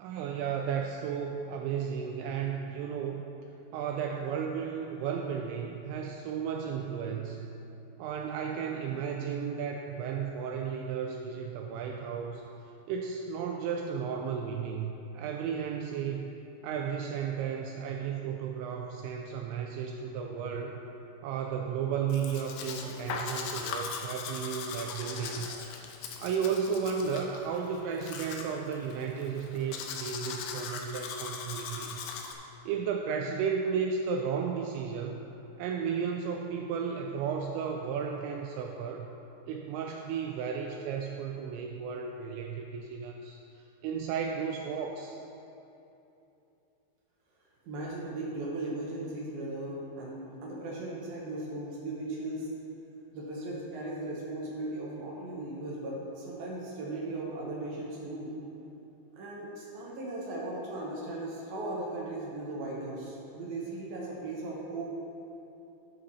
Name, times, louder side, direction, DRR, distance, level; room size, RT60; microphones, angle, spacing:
voice 1, 0.0-3.2 3.7-7.4 8.0-12.5 12.9-16.4 16.6-20.8 21.2-25.5 26.2-32.0 32.7-35.3 35.6-39.1 39.5-43.4 43.8-45.2, right 6 dB, 85° right, 2 dB, 2.6 m, -34 dB
Domestic sounds home sounds, 22.1-32.3, left 5 dB, 80° left, 3.1 m, -40 dB
voice 2, 47.6-52.5 53.1-58.4 59.2-65.0, right 2 dB, 70° right, -4 dB, 2.4 m, -37 dB
13.5 x 8.2 x 3.1 m, 2.9 s
omnidirectional pair, 5.6 m